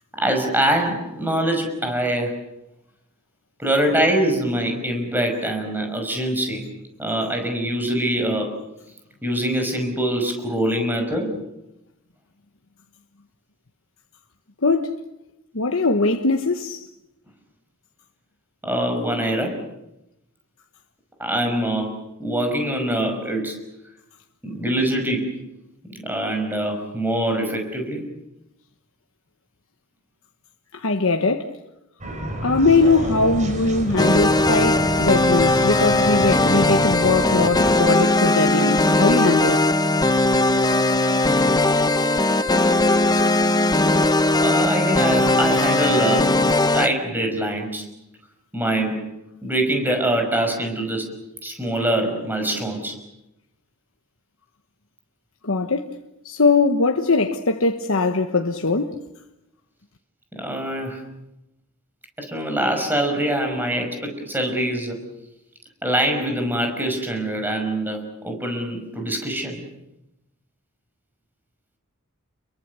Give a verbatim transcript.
As I acknowledge, I prioritize my impact and uh, urgency. Uh, I think usually uh, using a simple scrolling method. Good. What are your weaknesses? Uh, one era. I'm uh, working on uh, its diligently and uh, more effectively. I get it. Uh, may I know how do you handle tight deadlines because we get we get to work a lot according to the deadlines. How do you handle it? Uh, I think I, I handle uh, tight deadlines. My breaking the uh, task into the s- smaller milestones. Got it. So, what is your expected salary for this role? Uh, as for my last salary, I, my expected salary is aligned with the market standard and uh, open to discussion.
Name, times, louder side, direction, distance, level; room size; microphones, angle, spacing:
voice 1, 0.2-2.3 3.6-6.6 7.0-8.6 9.2-11.3 18.6-19.6 21.2-21.9 22.2-23.6 24.4-25.4 26.0-28.0 44.4-46.3 46.7-47.9 48.5-49.1 49.4-51.1 51.4-53.0 60.3-61.0 62.2-65.0 65.8-69.6, right 1 dB, 10° right, 5.5 m, -24 dB
voice 2, 14.6-15.0 15.5-16.8 30.7-31.5 32.4-39.7 55.4-55.9 56.2-59.0, left 3 dB, 65° left, 1.2 m, -21 dB
sound 1, 32.0-37.8, right 1 dB, 35° right, 5.0 m, -30 dB
sound 2, 34.0-46.9, left 2 dB, 20° left, 0.9 m, -19 dB
29.0 x 23.0 x 6.9 m
head